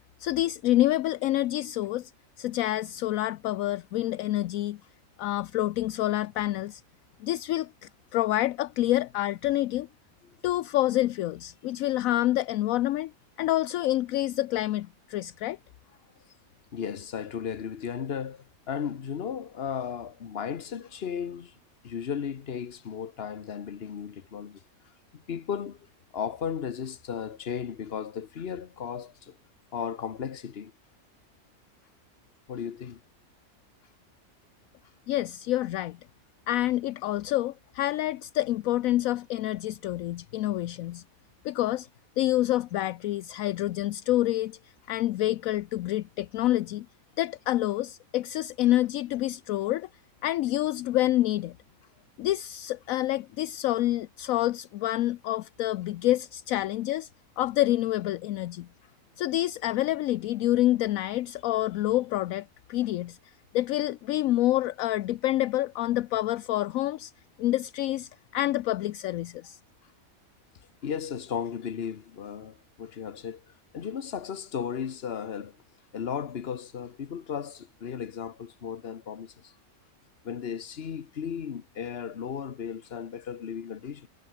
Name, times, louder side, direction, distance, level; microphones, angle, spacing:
voice 1, 0.2-2.1 2.4-4.8 5.2-6.8 7.2-9.9 10.4-13.1 13.4-15.6 35.1-36.0 36.5-41.0 41.4-41.9 42.2-46.9 47.2-49.9 50.2-51.6 52.2-57.1 57.4-58.7 59.2-67.1 67.4-69.6, left 15 dB, 75° left, 1.0 m, -27 dB
voice 2, 16.7-21.5 21.8-24.6 25.1-25.8 26.1-29.4 29.7-30.7 32.5-33.0 70.8-73.4 73.7-75.6 75.9-79.5 80.2-84.1, left 7 dB, 45° left, 1.1 m, -35 dB
omnidirectional pair, 1.5 m